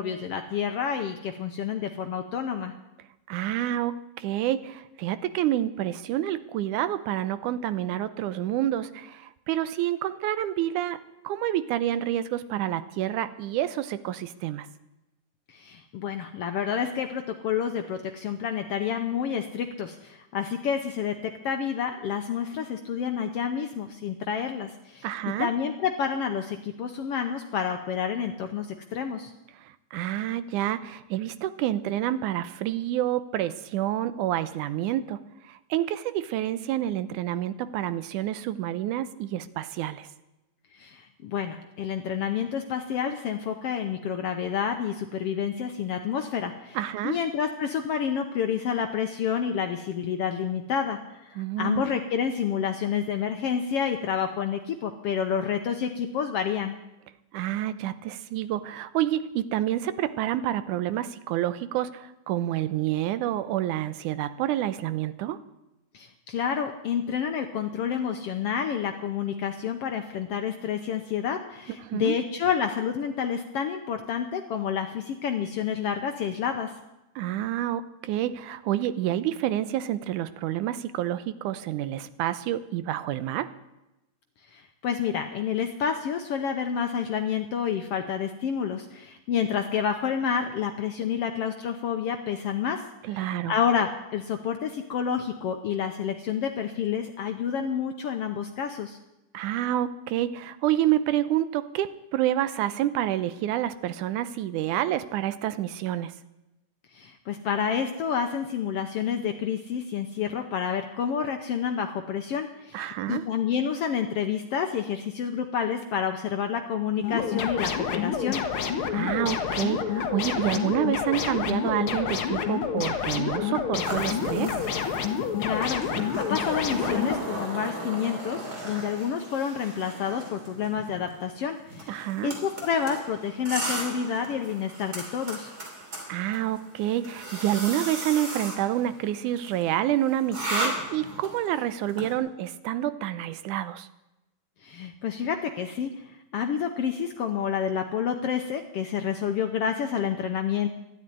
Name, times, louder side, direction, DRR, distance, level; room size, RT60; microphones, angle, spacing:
voice 1, 0.0-2.7 15.5-25.1 25.4-29.3 40.7-46.8 47.0-56.7 65.9-76.7 84.5-92.8 93.1-99.0 106.9-118.4 125.4-135.5 144.6-150.7, left 7 dB, 75° left, 6 dB, 1.4 m, -29 dB
voice 2, 3.3-14.7 25.0-25.5 29.5-40.1 46.7-47.2 51.4-51.8 57.3-65.4 71.8-72.2 77.2-83.5 93.0-93.6 99.3-106.1 112.7-113.2 118.9-124.5 131.9-132.3 136.1-143.9, right 12 dB, 80° right, 13 dB, 2.2 m, -28 dB
sound 1, 117.0-127.2, left 7 dB, 55° left, 1.6 m, -28 dB
skate fx, 123.8-142.1, right 1 dB, 30° right, 3.3 m, -36 dB
13.0 x 11.0 x 9.8 m, 0.94 s
omnidirectional pair, 3.6 m